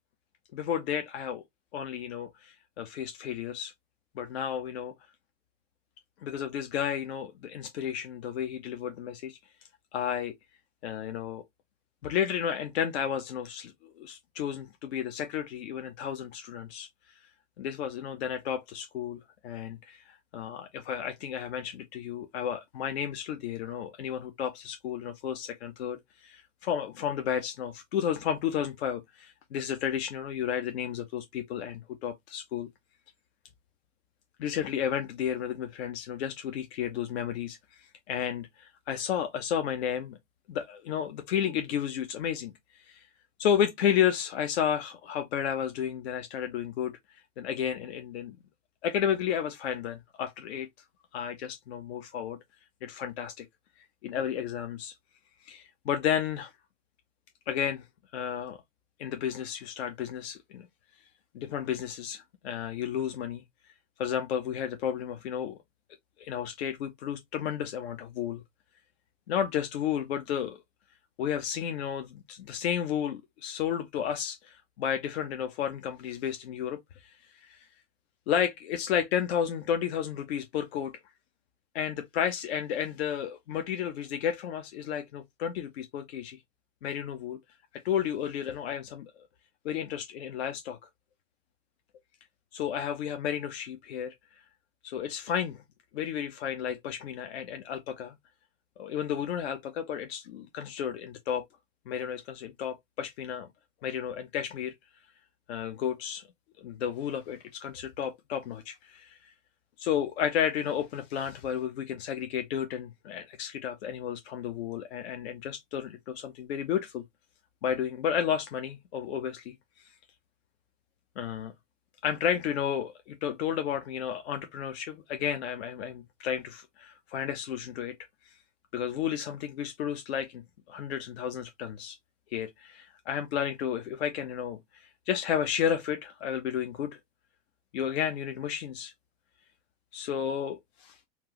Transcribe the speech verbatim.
Before that, I have only you know uh, faced failures, but now you know because of this guy, you know the inspiration, the way he delivered the message, I uh, you know but later, you know in tenth I was you know s- s- chosen to be the secretary even in one thousand students. This was, you know then I topped the school. And uh, if I, I think I have mentioned it to you, I, wa- my name is still there. You know anyone who tops the school, you know first, second, third, from from the batch, you know two thousand, from two thousand five. This is a tradition, you know you write the names of those people and who topped the school. Recently I went there with my friends, you know just to recreate those memories. And i saw i saw my name. The you know the feeling it gives you, it's amazing. So with failures, I saw how bad I was doing. Then I started doing good. Then again, and, and then academically, I was fine. Then after eighth, I just, you know moved forward. Did fantastic in every exams. But then again, uh, in the business, you start business, you know, different businesses. Uh, you lose money. For example, we had the problem of, you know in our state we produce tremendous amount of wool. Not just wool, but the we have seen, you know the same wool sold to us by different, you know foreign companies based in Europe. Like it's like ten thousand, twenty thousand rupees per coat. And the price, and and the material which they get from us is like, you know twenty rupees per kg merino wool. I told you earlier, you know I am some uh, very interested in, in livestock. So I have we have merino sheep here. So it's fine, very very fine, like pashmina and, and alpaca. Uh, even though we don't have alpaca, but it's considered in the top. Merino is considered top. Pashmina, merino, and cashmere uh, goats, the wool of it, it's considered top top notch. So I try to, you know open a plant where we, we can segregate dirt and, and excrete of the animals from the wool, and, and, and just turn it into something very beautiful by doing. But I lost money, ob- obviously. Uh, I'm trying to, you know you to- told about me, you know entrepreneurship. Again, I'm I'm, I'm trying to f- find a solution to it, because wool is something which is produced like in hundreds and thousands of tons here. I am planning to, if, if I can, you know just have a share of it, I will be doing good. You again, you need machines. So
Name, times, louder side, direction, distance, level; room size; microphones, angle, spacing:
voice 1, 0.5-1.4 1.7-3.7 4.1-4.9 6.2-9.4 9.9-10.3 10.8-11.4 12.0-17.2 17.6-32.7 34.4-40.2 40.5-43.0 43.4-47.0 47.4-48.4 48.8-50.7 51.1-52.4 52.8-53.5 54.0-54.9 55.4-56.5 57.5-57.8 58.1-58.6 59.0-60.7 61.3-63.4 64.0-65.6 66.2-68.4 69.3-70.6 71.2-77.7 78.3-80.9 81.7-86.4 86.8-87.4 87.7-89.2 89.6-90.8 92.5-94.1 94.8-95.6 95.9-98.1 98.8-101.5 101.9-103.5 103.8-104.7 105.5-106.2 106.6-109.3 109.8-117.0 117.6-119.9 121.2-121.5 122.0-128.0 128.2-128.3 128.7-130.4 130.7-132.0 132.3-137.0 137.7-138.9 139.9-141.0, left 9 dB, 55° left, 0.7 m, -32 dB
4.4 x 2.4 x 3.0 m
figure-of-eight pair, 90°, 39 cm